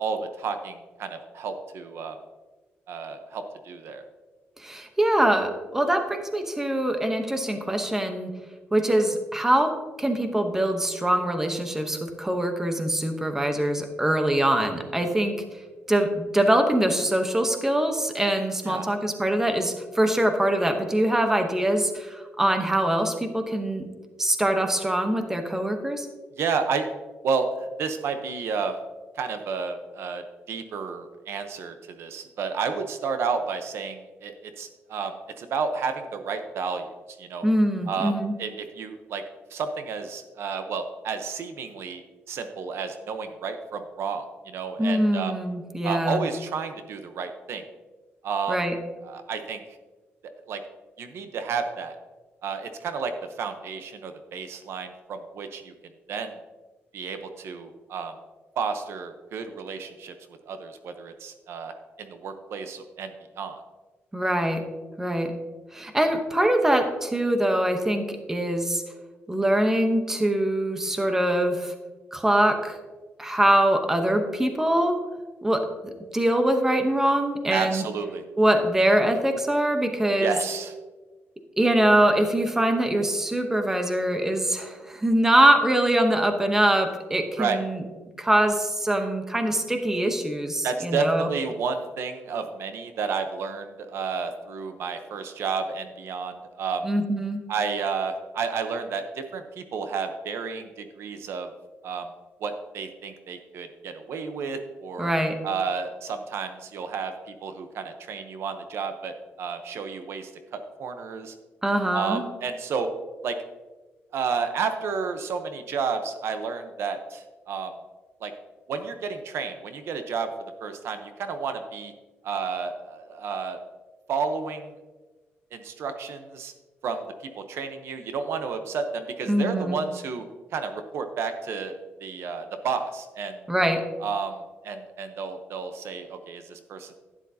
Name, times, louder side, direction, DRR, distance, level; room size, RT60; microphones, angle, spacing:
voice 1, 0.0-2.2 2.9-4.0 18.6-18.9 26.4-26.9 27.2-28.8 29.1-37.4 37.9-39.2 39.5-45.3 45.8-47.6 48.2-48.6 49.0-49.6 50.5-50.6 51.0-52.0 52.4-55.7 56.1-56.4 56.9-58.1 58.6-60.1 60.5-61.7 62.0-63.6 77.5-78.2 80.2-80.7 87.4-87.6 90.6-96.9 97.5-101.5 101.8-102.1 102.4-105.1 105.4-111.3 111.9-112.9 113.2-113.4 114.1-117.7 118.2-118.3 118.7-120.3 120.6-121.9 122.2-123.6 124.1-124.7 125.5-126.5 126.8-127.1 127.4-130.2 130.5-133.4 134.0-136.9, right 5 dB, 70° right, 8 dB, 0.8 m, -31 dB
voice 2, 4.6-8.3 8.7-15.3 15.9-23.9 24.2-26.1 37.4-38.3 44.8-46.2 48.5-48.8 64.1-64.6 65.0-65.3 65.7-68.8 69.3-71.7 72.1-72.8 73.2-75.0 75.4-77.8 78.4-80.4 81.6-87.8 88.2-91.3 96.8-97.4 105.0-105.4 111.6-112.2 129.3-129.8 133.5-133.8, right 1 dB, 10° right, 5 dB, 0.9 m, -23 dB
11.5 x 9.9 x 2.8 m, 1.3 s
wide cardioid pair, 155°, 5 cm